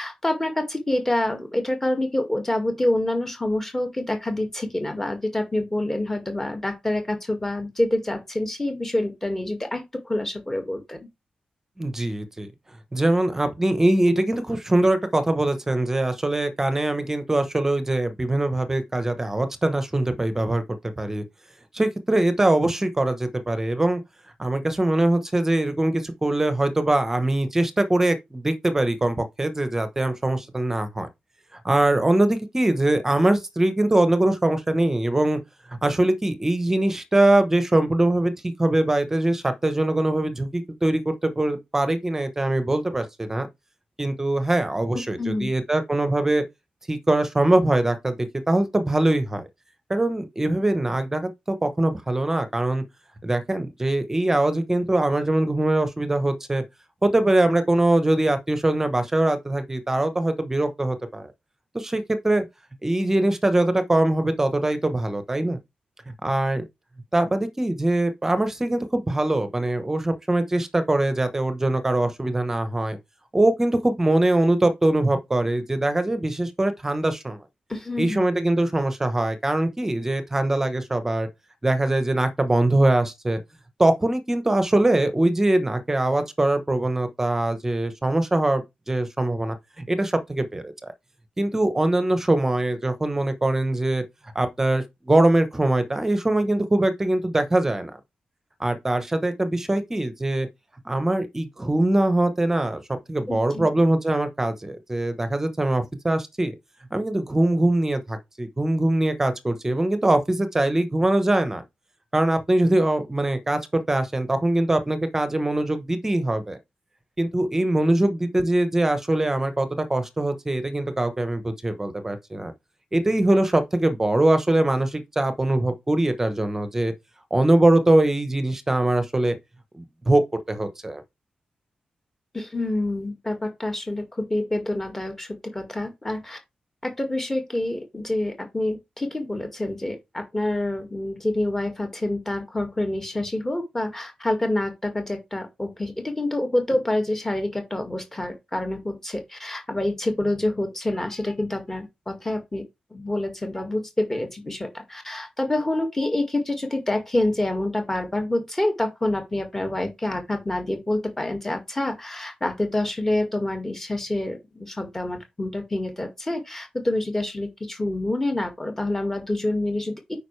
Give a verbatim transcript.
তো আপনার কাছে কি এটা এটার কারণে কি ও যাবতীয় অন্যান্য সমস্যাও কি দেখা দিচ্ছে কিনা? বা যেটা আপনি বললেন হয়তোবা ডাক্তারের কাছেও বা যেতে চাচ্ছেন সেই বিষয়টা নিয়ে যদি আরেকটু খোলাসা করে বলতেন। জি, জি। যেমন আপনি এই এটা কিন্তু খুব সুন্দর একটা কথা বলেছেন যে আসলে কানে আমি কিন্তু আসলে ওই যে বিভিন্নভাবে কা যাতে আওয়াজটা না শুনতে পাই ব্যবহার করতে পারি। সেক্ষেত্রে এটা অবশ্যই করা যেতে পারে এবং আমার কাছে মনে হচ্ছে যে এরকম কিছু করলে হয়তোবা আমি চেষ্টা করে দেখতে পারি কমপক্ষে যে যাতে আমার সমস্যাটা না হয়। আর অন্যদিকে কি যে আমার স্ত্রীর কিন্তু অন্য কোনো সমস্যা নেই এবং আসলে কি এই জিনিসটা যে সম্পূর্ণভাবে ঠিক হবে বা এটা যে স্বার্থের জন্য কোনোভাবে ঝুঁকি তৈরি করতে পর পারে কিনা এটা আমি বলতে পারছি না। কিন্তু হ্যাঁ, অবশ্যই হুম, যদি এটা কোনোভাবে ঠিক করা সম্ভব হয় ডাক্তার দেখিয়ে তাহলে তো ভালোই হয়। কারণ এভাবে নাক ডাকা তো কখনো ভালো না। কারণ দেখেন যে এই আওয়াজে কিন্তু আমার যেমন ঘুমের অসুবিধা হচ্ছে, হতে পারে আমরা কোনো যদি আত্মীয়স্বজনের বাসায়ও রাতে থাকি তারাও তো হয়তো বিরক্ত হতে পারে। তো সেক্ষেত্রে এই জিনিসটা যতটা কম হবে ততটাই তো ভালো, তাই না? আর তার বাদে কি যে আমার স্ত্রী কিন্তু খুব ভালো। মানে ও সবসময় চেষ্টা করে যাতে ওর জন্য কারো অসুবিধা না হয়। ও কিন্তু খুব মনে অনুতপ্ত অনুভব করে যে দেখা যায় বিশেষ করে ঠান্ডার সময়। হুম, এই সময়টা কিন্তু সমস্যা হয়। কারণ কি যে ঠান্ডা লাগে সবার। দেখা যায় যে নাকটা বন্ধ হয়ে আসছে। তখনই কিন্তু আসলে ওই যে নাকে আওয়াজ করার প্রবণতা যে সমস্যা হওয়ার যে সম্ভাবনা এটা সবথেকে বেড়ে যায়। কিন্তু অন্যান্য সময়ে যখন মনে করেন যে আপনার গরমের সময়টা, এই সময় কিন্তু খুব একটা কিন্তু দেখা যায় না। আর তার সাথে একটা বিষয় কি যে, আমার এই ঘুম না হওয়াতে না সবথেকে বড় জি। প্রবলেম হচ্ছে আমার কাজে। যে দেখা যাচ্ছে আমি অফিসে আসছি, আমি কিন্তু ঘুম, ঘুম নিয়ে থাকছি। ঘুম, ঘুম নিয়ে কাজ করছি এবং কিন্তু অফিসে চাইলেই ঘুমানো যায় না। কারণ আপনি যদি অ মানে কাজ করতে আসেন, তখন কিন্তু আপনাকে কাজে মনোযোগ দিতেই হবে। কিন্তু এই মনোযোগ দিতে যেয়ে যে আসলে আমার কতটা কষ্ট হচ্ছে এটা কিন্তু কাউকে আমি বুঝিয়ে বলতে পারছি না। এটাই হলো সবথেকে বড় আসলে মানসিক চাপ অনুভব করি এটার জন্য যে অনবরত এই জিনিসটা আমার আসলে ভোগ করতে হচ্ছে। হুম, ব্যাপারটা আসলে খুবই বেদনাদায়ক সত্যি কথা। আর একটা বিষয় কি যে আপনি ঠিকই বলেছেন যে আপনার উম যিনি ওয়াইফ আছেন তার খরখরে নিঃশ্বাসই হোক বা হালকা নাক ডাকার যে একটা অভ্যেস এটা কিন্তু হতেও পারে যে শারীরিক একটা অবস্থার কারণে হচ্ছে। আবার ইচ্ছে করেও যে হচ্ছে না সেটা কিন্তু আপনার কথায় আপনি বলেছেন বা বুঝতে পেরেছি বিষয়টা। তবে হলো কি এই ক্ষেত্রে যদি দেখেন যে এমনটা বারবার হচ্ছে তখন আপনি আপনার ওয়াইফকে আঘাত না দিয়ে বলতে পারেন যে, "আচ্ছা রাতে তো আসলে তোমার নিঃশ্বাসের শব্দে আমার ঘুমটা ভেঙে যাচ্ছে। তো তুমি যদি আসলে কিছু মনে না করো তাহলে আমরা দুজন মিলে যদি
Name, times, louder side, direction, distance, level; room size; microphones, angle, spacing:
voice 1, 0.0-11.0 45.2-45.5 77.7-78.2 103.3-103.7 132.3-135.3 135.5-136.4 136.8-152.6 152.9-170.2, left 1 dB, 15° left, 1.9 m, -27 dB
voice 2, 11.8-12.5 12.9-21.2 21.7-24.0 24.4-31.1 31.6-35.4 35.7-43.5 44.0-46.4 46.9-49.5 49.9-52.8 53.2-56.6 57.0-61.3 61.7-62.4 62.8-65.6 66.1-66.6 67.1-73.0 73.3-77.4 78.0-81.3 81.6-83.4 83.8-90.9 91.4-94.0 94.3-97.9 98.6-100.5 100.8-106.5 106.9-111.6 112.1-116.6 117.2-122.5 122.9-126.9 127.3-129.4 129.7-131.0, right 1 dB, 15° right, 1.0 m, -22 dB
9.0 x 5.4 x 3.3 m
wide cardioid pair, 170°, 3 cm